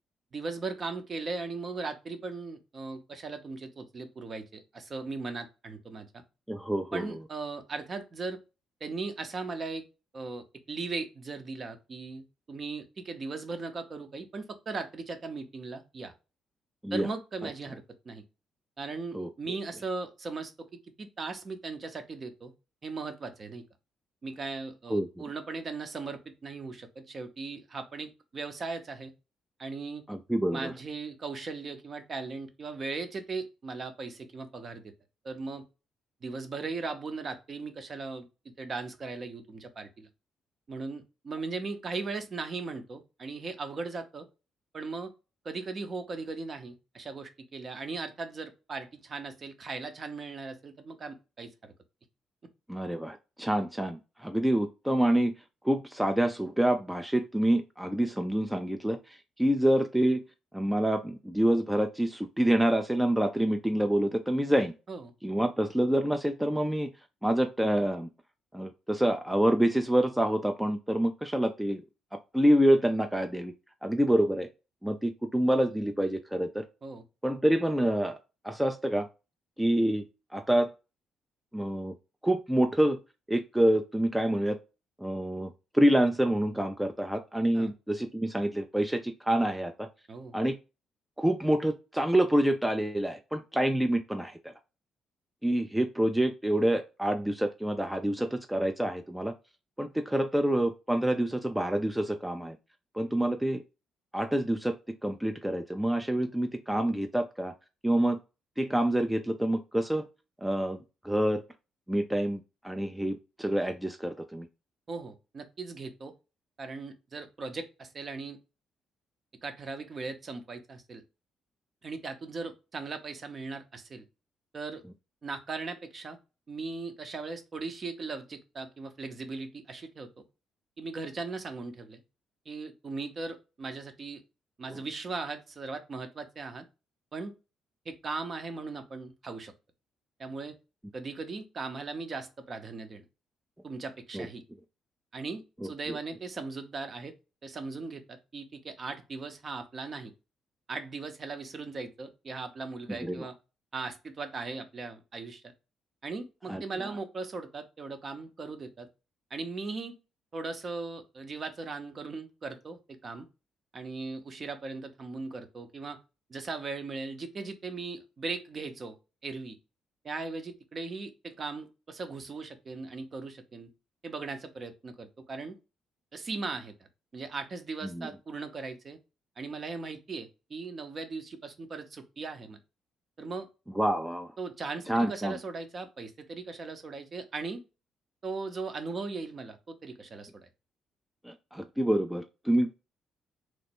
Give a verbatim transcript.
दिवसभर काम केलंय आणि मग रात्री पण अ, कशाला तुमचे चोचले पुरवायचे, असं मी मनात आणतो माझ्या. हो, हो, पण हो. अ, अर्थात जर त्यांनी असा मला एक अ, एक लीवे जर दिला, की तुम्ही ठीक आहे दिवसभर नका करू काही, पण फक्त रात्रीच्या त्या मीटिंगला या. तर या. मग काही माझी अच्छा. हरकत नाही. कारण ओके, मी ओके. असं समजतो, की किती तास मी त्यांच्यासाठी देतो, हे महत्त्वाचं आहे नाही का? मी काय अ, हो, हो. पूर्णपणे त्यांना समर्पित नाही होऊ शकत. शेवटी हा पण एक व्यवसायच आहे आणि अगदी बरोबर. माझे कौशल्य किंवा टॅलेंट किंवा वेळेचे ते मला पैसे किंवा पगार देतात. तर मग दिवसभरही राबवून रात्री मी कशाला तिथे डान्स करायला येऊ तुमच्या पार्टीला. म्हणून मग म्हणजे मी काही वेळेस नाही म्हणतो आणि हे अवघड जातं. पण मग कधी-कधी हो, कधी-कधी नाही अशा गोष्टी केल्या आणि अर्थात जर पार्टी छान असेल, खायला छान मिळणार असेल, तर मग काय काहीच हरकत नाही. अरे वाह! छान, छान. अगदी उत्तम आणि खूप साध्या सोप्या भाषेत तुम्ही अगदी समजून सांगितलं, की जर ते मला दिवसभराची सुट्टी देणार असेल आणि रात्री मीटिंगला बोलवतात, तर मी जाईन. हो, किंवा तसलं जर नसेल, तर मग मी माझं ट अ, तसं आवर बेसिसवरच आहोत आपण, तर मग कशाला ते आपली वेळ त्यांना का द्यावी? अगदी बरोबर आहे. मग ती कुटुंबालाच दिली पाहिजे खरं तर. हो. पण तरी पण अ, असं असतं का, की आता अ, खूप मोठं एक अ, तुम्ही काय म्हणूयात अ, फ्रीलान्सर म्हणून काम करत आहात आणि हां. जसे तुम्ही सांगितले पैशाची खाण आहे आता हो. आणि खूप मोठं चांगलं प्रोजेक्ट आलेलं आहे. पण टाईम लिमिट पण आहे त्याला, की हे प्रोजेक्ट एवढ्या आठ दिवसात किंवा दहा दिवसातच करायचं आहे तुम्हाला. पण ते खरं तर अ, पंधरा दिवसाचं, बारा दिवसाचं काम आहे. पण तुम्हाला ते आठच दिवसात ते कंप्लीट करायचं. मग अशा वेळी तुम्ही ते काम घेतात का? किंवा मग ते काम जर घेतलं तर मग कसं अ, घर, मी टाईम आणि हे सगळं ॲडजस्ट करता तुम्ही? हो, हो. नक्कीच घेतो. कारण जर प्रोजेक्ट असेल आणि एका ठराविक वेळेत संपवायचा असेल आणि त्यातून जर चांगला पैसा मिळणार असेल, तर हं. नाकारण्यापेक्षा मी तशा वेळेस थोडीशी एक लवचिकता किंवा फ्लेक्सिबिलिटी अशी ठेवतो, की मी घरच्यांना सांगून ठेवलंय, की तुम्ही तर माझ्यासाठी माझं विश्व आहात, सर्वात महत्त्वाचे आहात. पण हे काम आहे म्हणून आपण खाऊ शकतो. त्यामुळे कधी-कधी कामाला मी जास्त प्राधान्य देणार, तुमच्यापेक्षाही. ओके. आणि ओके, सुदैवाने ओके. ते समजूतदार आहेत. ते समजून घेतात, की ठीक आहे आठ दिवस हा आपला नाही. आठ दिवस ह्याला विसरून जायचं, की हा आपला मुलगा आहे अरे वाह! किंवा हा अस्तित्वात आहे आपल्या आयुष्यात. आणि मग ते मला अच्छा. मोकळं सोडतात. तेवढं काम करू देतात. आणि मीही थोडंसं जीवाचं रान करून करतो ते काम आणि उशिरापर्यंत थांबून करतो किंवा जसा वेळ मिळेल, जिथे-जिथे मी ब्रेक घ्यायचो एरवी, त्याऐवजी तिकडेही ते काम कसं घुसवू शकेन आणि करू शकेन हे बघण्याचा प्रयत्न करतो. कारण सीमा आहे त्यात. म्हणजे आठच दिवस त्यात हं. पूर्ण करायचे आणि मला हे माहिती आहे, की नवव्या दिवशीपासून परत सुट्टी आहे मला. तर मग वाह, वाह, वाह! तो चान्स तरी छान, कशाला छान. सोडायचा, पैसे तरी कशाला सोडायचे आणि तो जो अनुभव येईल मला, तो तरी कशाला सोडायचा. अ, अगदी बरोबर. तुम्ही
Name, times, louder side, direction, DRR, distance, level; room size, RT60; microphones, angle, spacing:
voice 1, 0.3-6.2 6.9-8.4 8.8-9.9 10.1-16.1 16.9-18.2 18.8-22.5 22.8-23.6 24.2-29.1 29.6-30.0 30.5-34.9 35.2-35.6 36.2-40.1 40.7-44.3 44.7-45.1 45.4-51.7 64.9-65.1 76.8-77.0 87.5-87.7 90.1-90.3 114.9-116.1 116.6-118.4 119.4-121.0 121.8-124.0 124.5-124.8 125.2-126.2 126.5-130.1 130.8-132.0 132.5-134.2 134.6-136.6 137.1-137.3 137.9-139.5 140.2-140.6 140.9-143.0 143.6-144.4 145.1-147.1 147.4-150.1 150.7-153.3 153.7-155.5 156.0-158.9 159.3-160.0 160.3-163.3 163.7-166.0 166.3-169.0 169.2-169.6 170.0-173.7 174.0-175.6 176.1-179.0 179.4-182.6 183.2-183.5 184.4-187.6 188.2-190.5, right 4 dB, 40° right, 8 dB, 0.7 m, -38 dB
voice 2, 6.5-7.2 16.8-17.1 19.1-19.3 24.9-25.1 30.1-30.7 52.7-55.3 55.6-60.2 60.5-64.7 65.2-66.9 67.2-68.1 68.5-71.8 72.3-73.5 73.8-74.5 74.8-76.6 77.2-78.2 78.4-79.1 79.6-80.1 80.3-80.7 81.5-81.9 82.2-83.0 83.3-84.6 85.0-89.9 90.3-90.6 91.2-94.4 95.4-99.3 99.8-102.6 102.9-103.6 104.1-104.8 105.0-107.5 107.8-108.2 108.6-110.0 110.4-111.4 111.9-112.4 112.6-114.5 134.7-134.8 144.1-144.3 145.6-146.0 153.0-153.3 156.5-156.6 177.9-178.1 183.8-184.3 184.9-185.4 191.2-192.8, right 1 dB, 5° right, 6 dB, 0.3 m, -27 dB
3.1 x 2.1 x 4.2 m, 0.29 s
cardioid pair, 90°, 0 cm